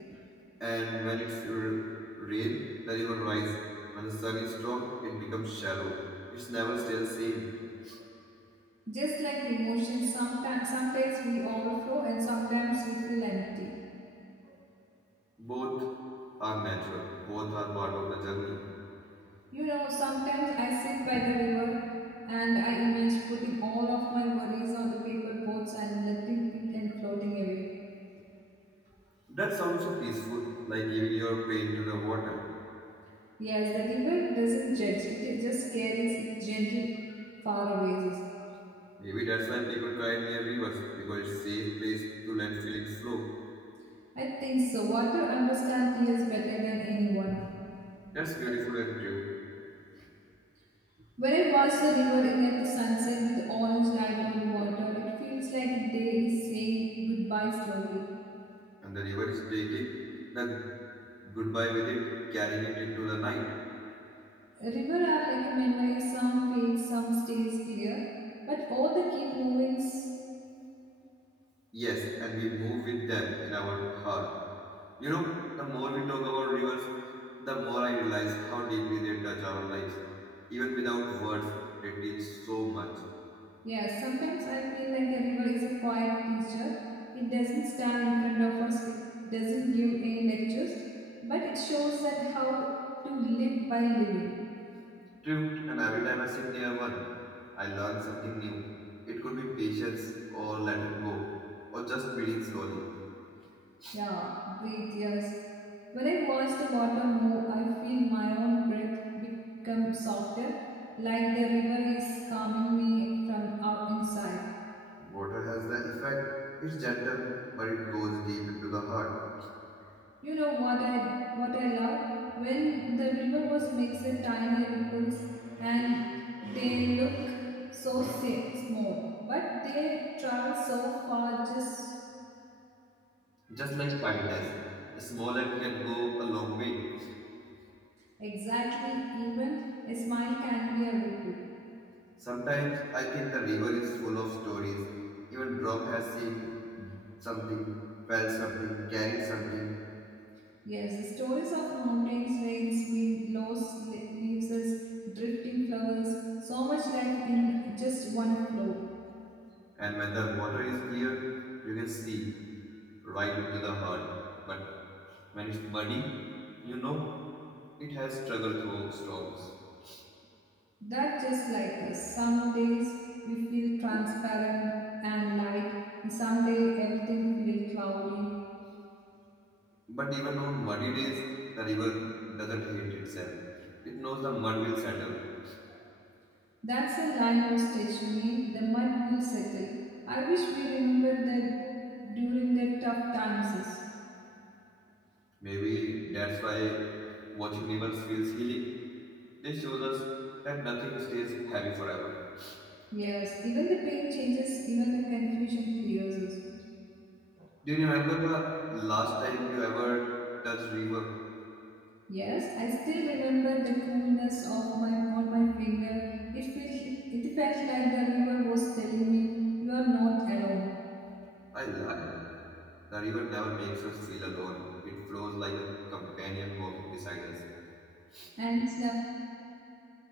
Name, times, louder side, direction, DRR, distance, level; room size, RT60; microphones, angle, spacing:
voice 1, 0.6-1.9 2.2-3.6 3.9-6.0 6.3-7.5 7.8-8.0 15.4-15.9 16.4-18.6 29.3-32.4 39.0-43.3 48.1-49.3 58.8-59.9 60.3-60.6 61.2-63.5 71.7-74.3 75.0-76.9 77.4-80.0 80.5-81.5 81.8-82.9 95.2-97.0 97.5-98.6 99.1-101.3 101.7-102.9 103.8-104.0 115.0-116.3 116.6-119.2 133.5-134.5 134.9-137.1 142.2-144.9 145.3-146.9 147.2-147.7 148.1-149.7 159.8-161.2 161.6-162.3 163.0-164.1 164.4-164.7 165.3-166.1 166.6-167.1 167.8-169.5 169.8-170.0 179.9-181.2 181.5-183.4 183.8-185.6 195.4-196.9 197.3-198.7 199.4-200.0 200.4-202.6 207.6-210.1 210.4-211.2 221.5-222.2 222.9-227.4 228.1-228.3, right 1 dB, ahead, -10 dB, 3.4 m, -34 dB
voice 2, 8.9-13.8 14.5-14.6 19.5-21.8 22.3-27.7 33.4-36.9 37.4-38.2 44.1-47.6 51.2-58.0 64.6-68.1 68.5-70.1 83.6-86.8 87.1-90.8 91.2-92.8 93.0-94.3 103.9-105.3 105.9-109.4 109.6-110.6 111.0-114.4 120.2-122.1 122.4-127.4 127.7-131.9 133.5-133.6 138.2-141.4 150.6-154.8 155.1-156.1 156.4-158.8 170.8-173.0 173.2-178.4 186.6-189.7 190.1-191.6 192.0-193.8 202.9-206.4 207.4-207.5 212.1-220.7 221.9-222.0 228.4-228.9, right 1 dB, 40° right, -4 dB, 1.4 m, -30 dB
21.0 x 16.5 x 3.6 m, 2.9 s
head